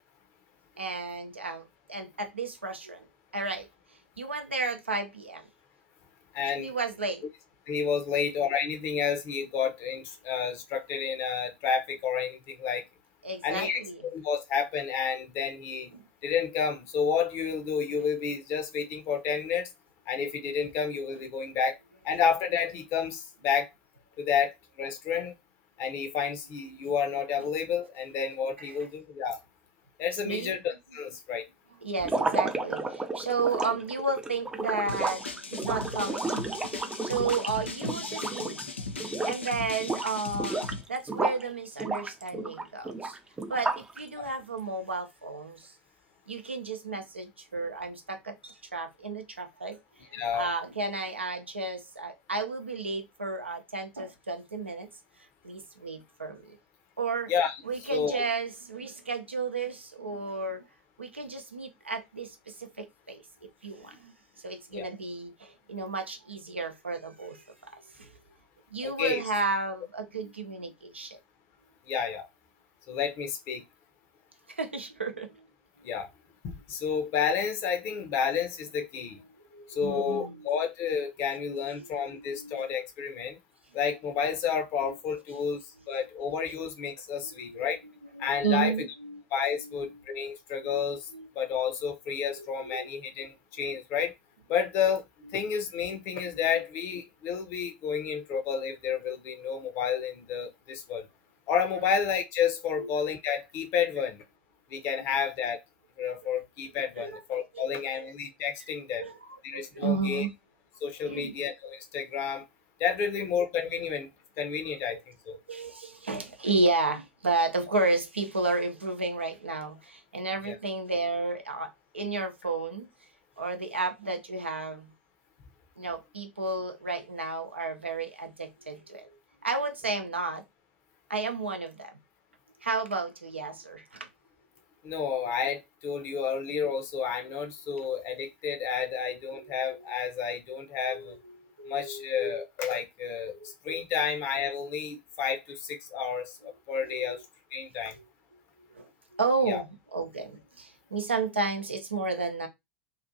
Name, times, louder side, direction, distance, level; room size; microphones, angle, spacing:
voice 1, 0.8-3.1 3.3-3.7 4.2-5.5 6.6-7.2 13.2-14.1 15.9-16.0 28.6-28.9 30.1-30.6 31.8-36.3 37.0-38.7 39.3-40.6 40.9-43.2 43.5-45.7 46.3-54.9 55.4-56.6 57.0-57.3 57.6-60.7 61.0-63.2 63.6-68.2 68.7-71.2 74.5-75.5 79.5-80.6 81.8-82.7 84.8-85.0 85.3-85.5 87.4-89.2 89.6-90.0 90.7-90.8 91.1-91.3 92.3-92.9 93.6-93.7 97.9-98.0 102.7-102.9 105.1-105.2 106.2-106.3 107.0-107.2 107.5-108.1 109.0-110.3 111.0-111.3 113.0-113.1 115.5-122.9 123.4-124.9 125.8-129.2 129.4-130.4 131.1-131.9 132.6-134.1 139.1-139.8 140.8-142.1 143.2-143.5 146.7-147.2 147.9-148.0 148.6-152.5, right 3 dB, 85° right, 0.5 m, -33 dB
voice 2, 6.3-6.8 7.7-12.8 13.4-13.8 14.1-15.9 16.2-19.7 20.1-21.8 22.0-23.7 24.2-25.3 25.8-29.4 30.0-31.5 44.2-44.3 50.1-50.5 57.3-57.6 57.9-58.2 64.7-64.8 68.8-69.2 71.9-72.3 72.9-73.6 75.8-76.1 76.4-79.2 79.7-83.4 83.7-85.6 85.9-87.8 88.2-88.7 89.3-91.1 91.4-94.1 94.5-95.0 95.3-101.1 101.5-104.2 104.7-105.6 106.0-109.0 109.4-110.3 110.8-112.4 112.8-114.1 114.4-115.3 120.4-120.5 134.8-141.1 141.7-147.2 147.5-147.9 149.5-149.6, left 7 dB, 45° left, 0.8 m, -30 dB
sound 1, 32.0-38.7 39.0-39.5 39.8-41.5 41.8-44.0, right 3 dB, 10° right, 0.5 m, -32 dB
sound 2, 34.9-40.8, left 4 dB, 80° left, 0.4 m, -38 dB
2.7 x 2.5 x 2.6 m
figure-of-eight pair, 75°, 6 cm